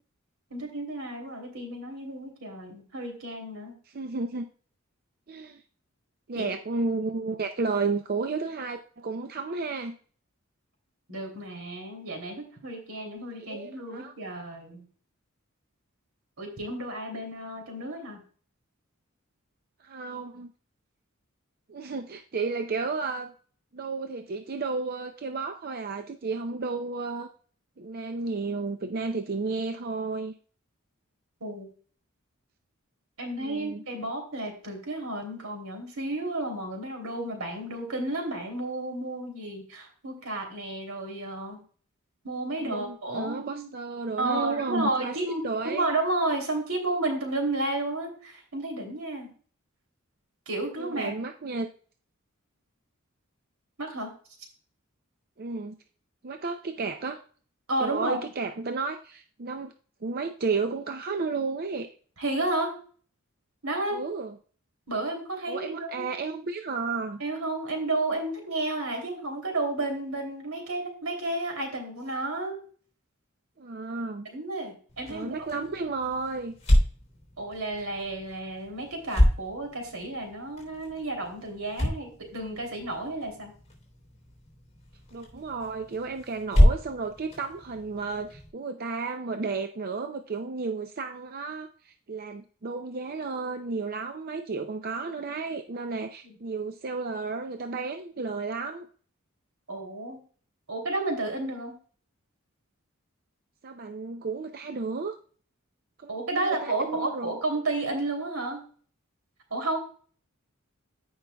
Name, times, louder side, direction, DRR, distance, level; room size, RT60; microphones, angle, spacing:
voice 1, 0.5-3.7 6.3-6.5 11.1-14.8 16.4-18.2 31.4-31.7 33.2-41.6 42.2-43.7 44.2-49.3 50.5-51.1 53.8-54.1 57.7-58.2 62.2-62.7 63.6-64.0 64.9-66.1 67.2-72.6 74.2-75.7 77.4-83.5 96.2-96.4 99.7-100.2 100.7-101.7 106.1-108.6 109.5-109.8, right 2 dB, 85° right, 3 dB, 3.1 m, -32 dB
voice 2, 3.9-4.5 5.3-5.6 6.3-9.9 13.4-14.1 19.8-20.5 21.7-23.3 23.7-27.3 27.8-30.3 33.4-33.8 42.6-45.2 45.4-45.9 50.8-51.7 55.4-55.8 56.2-57.2 57.8-59.7 60.0-61.9 63.9-64.4 65.5-67.2 73.6-74.3 75.1-76.5 85.1-98.9 103.6-105.2 106.0-107.4, right 4 dB, 45° right, 6 dB, 0.5 m, -32 dB
sound 1, 74.9-88.5, left 1 dB, 30° left, 3.4 m, -29 dB
15.0 x 5.4 x 2.3 m, 0.43 s
head